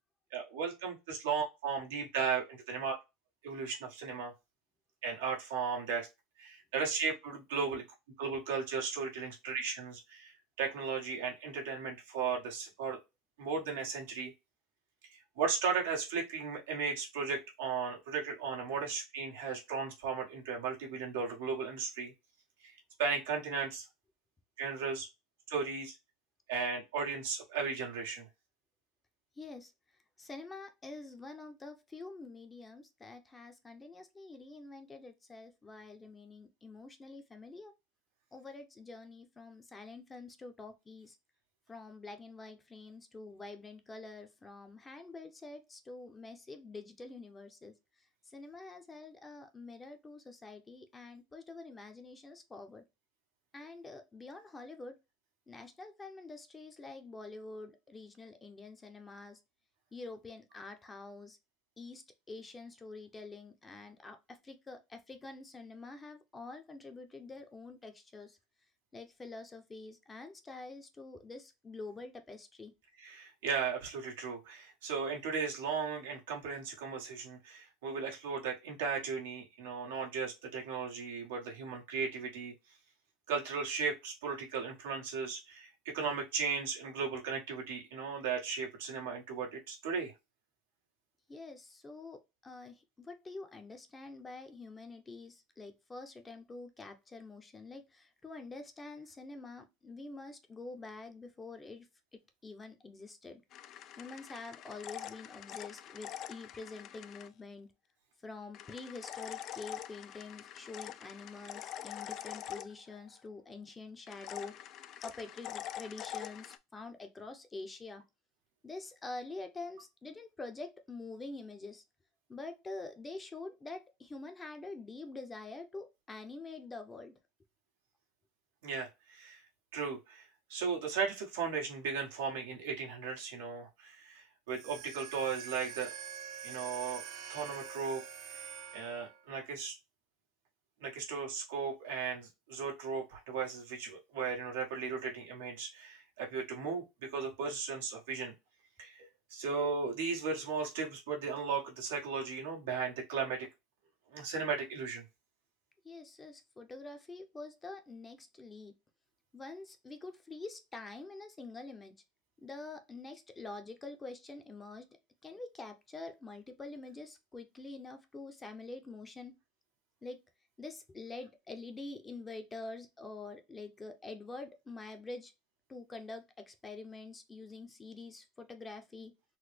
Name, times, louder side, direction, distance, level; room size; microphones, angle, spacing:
voice 1, 0.3-2.9 3.4-4.3 5.0-6.1 6.4-7.8 8.2-13.0 13.4-14.3 15.1-22.1 22.6-22.7 23.0-23.9 24.6-25.1 25.5-26.0 26.5-28.2 73.0-82.5 83.3-90.1 128.6-129.4 129.7-130.2 130.5-135.9 136.4-137.0 137.3-138.0 138.7-139.7 140.8-146.8 147.1-148.3 148.8-153.5 154.1-155.0, right 5 dB, 90° right, 1.4 m, -36 dB
voice 2, 29.4-29.7 30.2-37.7 38.3-41.2 41.7-47.7 48.3-52.8 53.5-55.0 55.5-59.4 59.9-61.4 61.8-68.4 68.9-72.7 91.3-101.9 102.1-103.4 104.0-107.7 108.2-114.5 115.0-118.0 118.6-121.8 122.3-127.1 155.8-158.7 159.3-162.0 162.4-164.9 165.2-169.3 170.0-170.2 170.6-175.3 175.7-179.1, left 3 dB, 20° left, 0.7 m, -47 dB
sound 1, 103.5-107.3 108.5-113.2 114.1-116.6, left 11 dB, 50° left, 0.3 m, -45 dB
sound 2, 134.5-139.3, right 8 dB, 60° right, 0.8 m, -46 dB
4.0 x 2.1 x 3.2 m
supercardioid pair, 110°, 0 cm